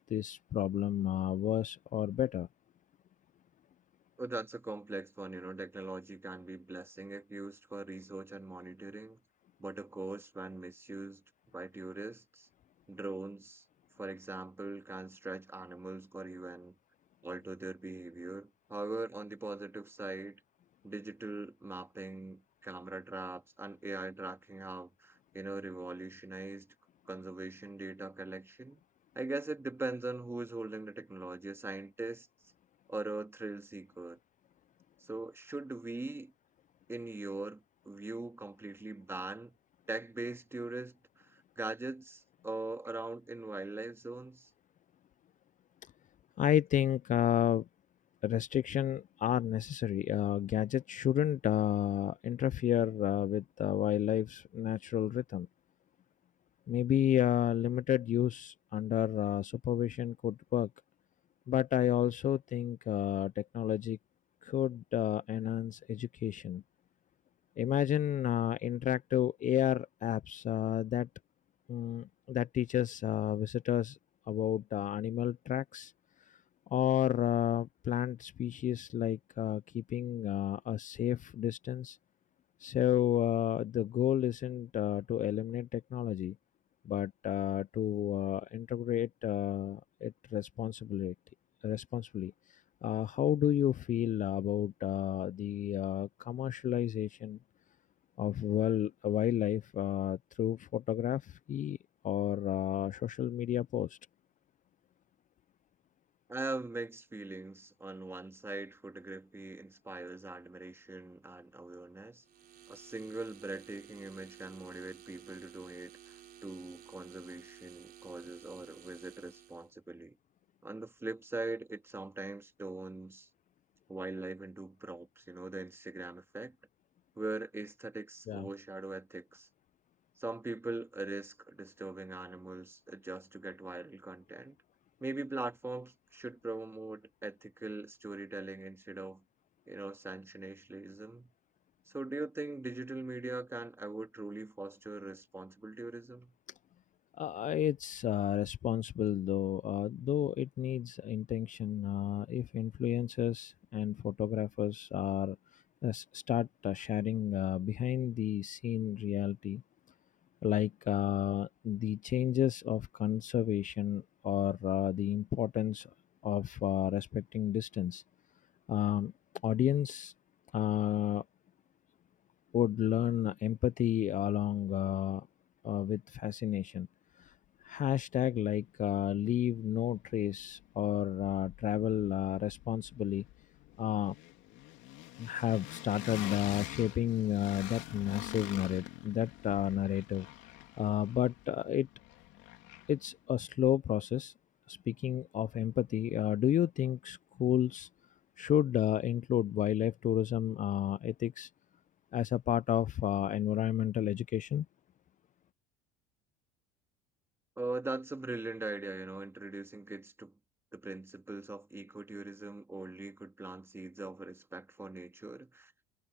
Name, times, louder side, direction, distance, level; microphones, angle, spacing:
voice 1, 0.1-2.5 46.4-47.7 48.2-55.5 56.7-60.7 61.5-64.0 64.4-66.6 67.6-71.1 71.7-74.0 74.3-75.9 76.7-82.0 82.6-86.4 86.8-91.1 91.6-92.3 92.8-97.4 98.2-101.8 102.0-104.0 128.3-128.5 147.2-159.6 160.4-165.9 166.2-168.0 168.7-169.1 169.4-170.1 170.5-171.2 172.5-175.3 175.6-176.9 177.2-177.3 177.6-183.2 183.8-184.2 185.2-190.3 190.8-191.9 192.9-194.3 194.7-197.9 198.4-201.5 202.1-204.7, left 11 dB, 40° left, 0.6 m, -31 dB
voice 2, 4.2-9.2 9.6-11.2 11.5-12.5 12.9-13.6 14.0-16.7 17.2-20.4 20.8-26.7 27.1-28.8 29.2-32.3 32.9-34.2 35.0-36.3 36.9-39.5 39.9-44.5 106.3-112.2 112.7-120.2 120.6-123.3 123.9-126.6 127.2-129.5 130.2-134.6 135.0-139.2 139.7-141.3 141.9-146.3 207.6-210.3 210.7-215.9, right 2 dB, 10° right, 2.2 m, -42 dB
sound 1, 112.2-119.7, right 10 dB, 50° right, 3.3 m, -55 dB
sound 2, 179.1-179.2 179.5-180.6 180.9-193.1, left 18 dB, 70° left, 2.8 m, -47 dB
supercardioid pair, 90°, 20 cm